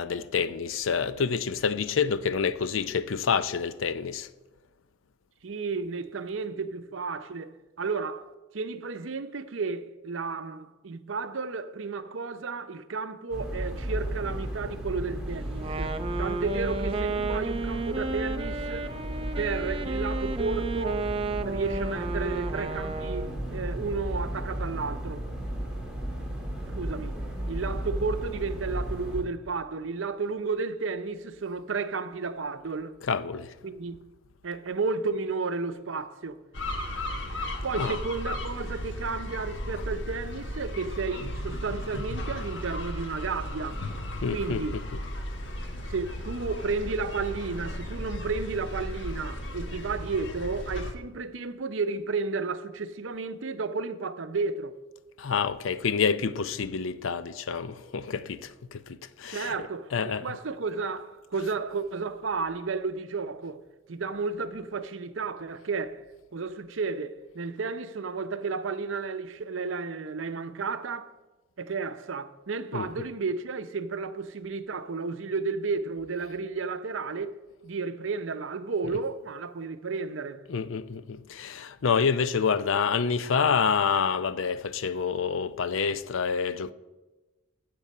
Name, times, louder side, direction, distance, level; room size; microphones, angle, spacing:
voice 1, 0.0-4.3 33.1-33.5 37.8-38.0 44.2-45.0 55.2-59.5 59.9-60.3 72.7-73.1 80.5-86.7, left 6 dB, 80° left, 0.5 m, -28 dB
voice 2, 5.4-8.3 8.5-15.9 16.2-18.9 19.4-21.1 21.4-25.3 26.8-27.2 27.5-33.0 33.6-34.0 34.4-36.4 37.6-43.8 44.3-44.8 45.9-54.7 59.3-63.6 63.9-66.0 66.3-71.1 71.6-77.4 77.6-80.4, right 4 dB, 75° right, 0.6 m, -32 dB
sound 1, 13.3-29.2, right 1 dB, 5° right, 2.4 m, -34 dB
Wind instrument woodwind instrument, 15.5-23.5, right 3 dB, 30° right, 0.5 m, -33 dB
sound 2, 36.5-50.9, left 1 dB, 60° left, 1.4 m, -35 dB
15.5 x 6.1 x 5.5 m
head